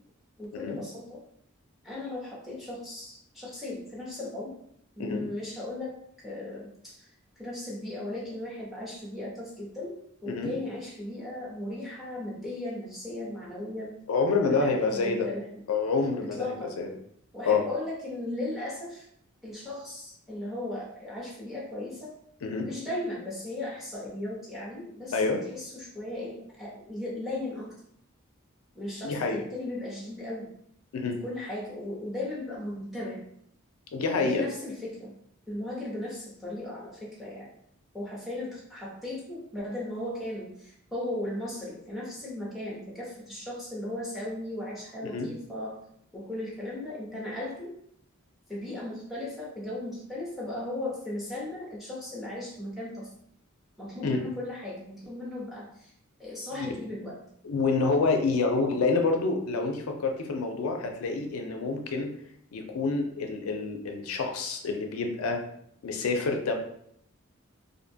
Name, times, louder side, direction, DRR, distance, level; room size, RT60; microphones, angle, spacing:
voice 1, 0.4-1.2 1.8-4.6 5.0-7.1 7.4-13.9 14.5-15.5 16.3-16.7 17.3-19.1 19.4-22.1 22.6-27.7 28.7-30.5 31.2-33.2 34.2-35.1 35.5-37.5 37.9-45.8 46.1-47.8 48.5-53.1 53.8-55.9 56.2-57.2, left 1 dB, ahead, -6 dB, 0.7 m, -37 dB
voice 2, 14.1-15.3 15.7-16.9 17.4-17.6 22.4-22.7 25.1-25.4 29.0-29.4 30.9-31.2 33.9-34.4 45.0-45.3 54.0-54.2 56.5-56.7 57.4-62.1 62.5-65.4 65.8-66.5, left 4 dB, 85° left, 3 dB, 0.4 m, -27 dB
2.5 x 2.1 x 2.6 m, 0.69 s
head